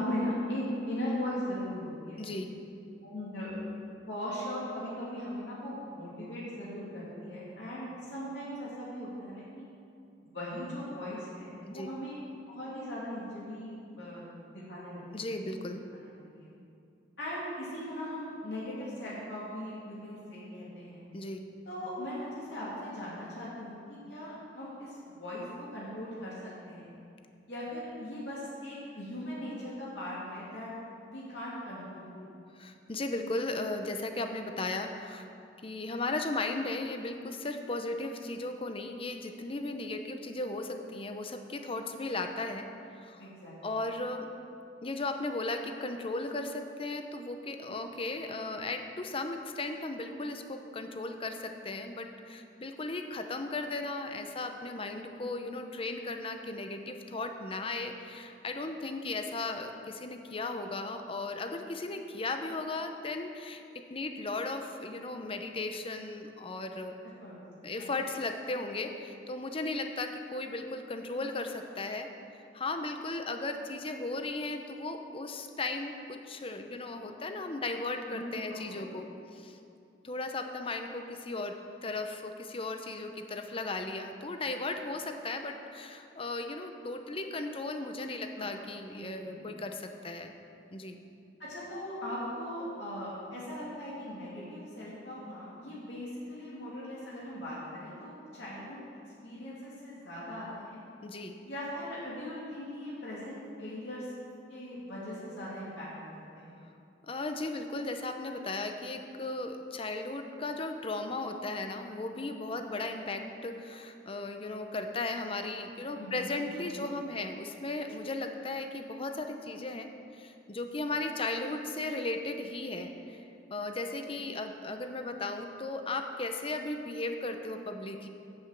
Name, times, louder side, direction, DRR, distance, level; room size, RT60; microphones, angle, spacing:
voice 1, 0.0-2.3 3.0-3.5 4.1-9.7 10.2-12.2 12.5-13.7 13.9-15.6 15.9-16.5 17.2-21.0 21.6-26.9 27.5-30.7 31.1-32.2 43.2-43.8 67.2-67.3 67.8-67.9 78.1-78.9 88.4-88.5 88.9-89.4 91.4-98.8 99.2-100.8 101.5-104.1 104.5-106.6 116.0-116.3 116.7-116.9, left 1 dB, 80° left, -8 dB, 2.6 m, -39 dB
voice 2, 2.2-2.6 11.7-11.9 15.1-15.9 21.1-21.5 32.5-35.3 35.6-43.2 43.6-44.3 44.8-67.0 67.6-72.1 72.5-79.6 80.0-90.3 90.7-91.0 101.0-101.3 107.0-128.1, left 2 dB, 30° left, 6 dB, 0.7 m, -36 dB
8.1 x 7.9 x 7.5 m, 2.6 s
head